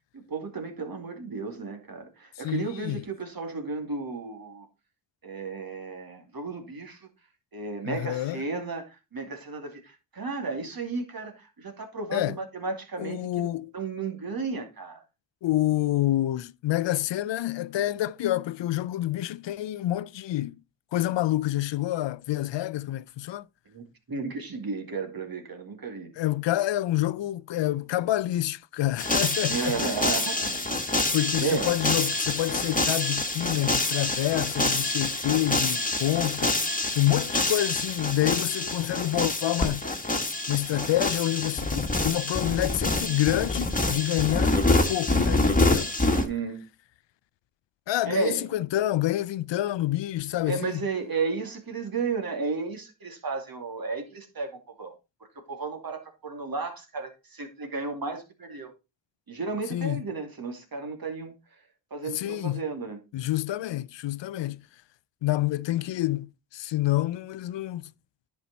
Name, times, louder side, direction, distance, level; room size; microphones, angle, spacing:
voice 1, 0.1-4.7 5.2-7.1 7.5-13.5 13.7-15.0 23.7-26.1 29.5-30.6 31.4-31.6 46.1-46.6 48.0-48.5 50.4-54.9 55.5-58.7 59.3-61.3 61.9-63.0, right 4 dB, 50° right, 2.7 m, -33 dB
voice 2, 2.4-3.0 7.8-8.4 12.1-12.4 13.0-13.7 15.4-20.6 20.9-23.5 26.2-29.9 31.1-39.9 40.5-44.6 44.9-45.9 47.9-50.8 59.7-60.0 62.0-62.6 63.1-64.6 65.2-67.8, left 15 dB, 70° left, 0.5 m, -28 dB
sound 1, 29.0-46.3, left 2 dB, 15° left, 1.8 m, -26 dB
10.5 x 5.8 x 4.1 m
cardioid pair, 60°, 46 cm